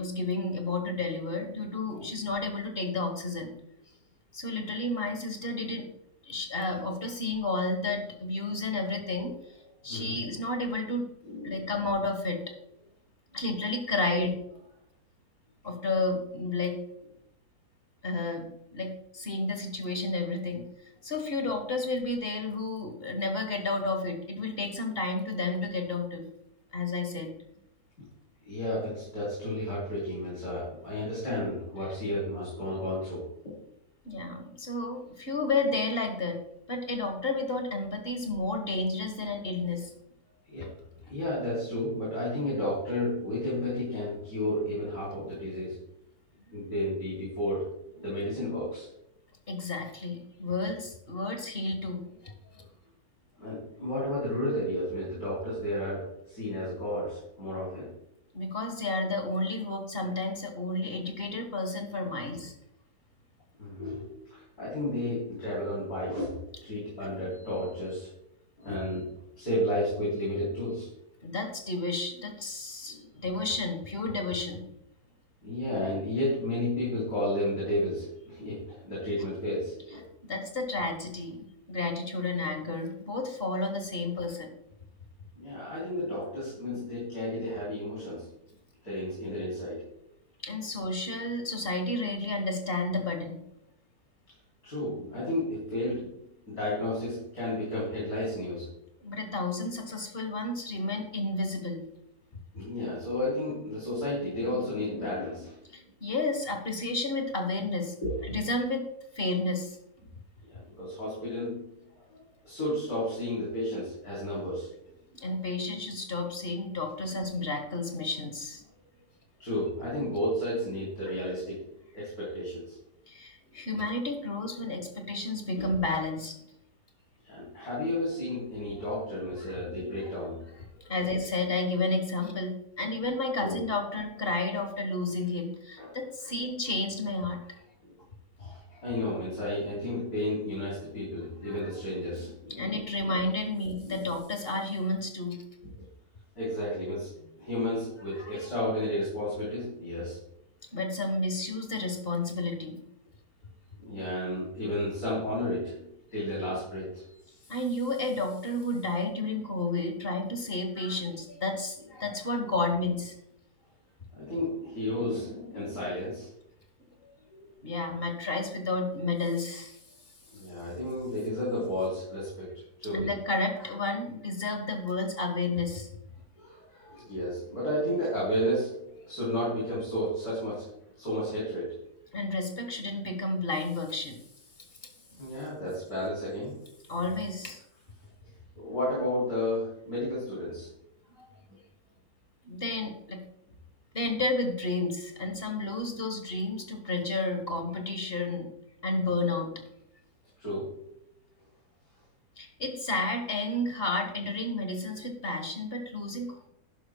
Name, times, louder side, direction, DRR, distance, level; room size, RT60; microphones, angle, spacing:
voice 1, 0.0-3.5 4.3-5.9 6.2-9.3 9.8-11.1 11.4-12.6 13.3-14.4 15.6-16.8 18.0-20.6 21.0-26.2 26.7-27.3 34.0-36.4 36.7-39.9 49.5-52.7 58.3-62.5 71.2-74.6 80.2-84.5 90.4-93.4 99.0-101.8 105.7-107.9 108.3-108.9 109.1-109.8 115.2-118.6 123.1-126.3 130.8-137.4 141.5-141.6 142.6-145.4 148.3-148.4 150.7-152.7 157.5-163.1 167.6-169.8 172.9-175.9 176.8-177.0 182.1-184.2 185.1-185.2 186.9-187.6 191.2-191.3 192.4-193.2 193.9-198.5 198.8-199.5 202.4-206.5, left 2 dB, 35° left, 4 dB, 1.6 m, -31 dB
voice 2, 9.9-10.2 11.2-11.6 28.4-33.5 40.5-40.7 41.0-45.8 46.5-48.9 53.4-57.9 63.6-68.1 68.6-70.9 72.9-73.1 75.4-80.0 85.4-88.3 88.8-89.8 94.6-98.7 102.5-105.8 108.0-108.4 110.4-114.7 119.4-121.7 121.9-122.8 125.5-125.7 127.2-130.4 133.4-133.6 135.8-136.0 137.8-137.9 138.4-143.2 143.8-144.1 145.6-145.7 146.4-147.1 147.4-150.2 153.8-157.2 162.4-162.5 164.1-166.3 167.0-167.5 170.3-173.1 176.4-180.7 181.0-181.8 185.2-186.6 188.5-190.7 200.4-200.9, left 1 dB, 60° left, -8 dB, 4.5 m, -32 dB
11.0 x 11.0 x 2.3 m, 0.79 s
omnidirectional pair, 1.8 m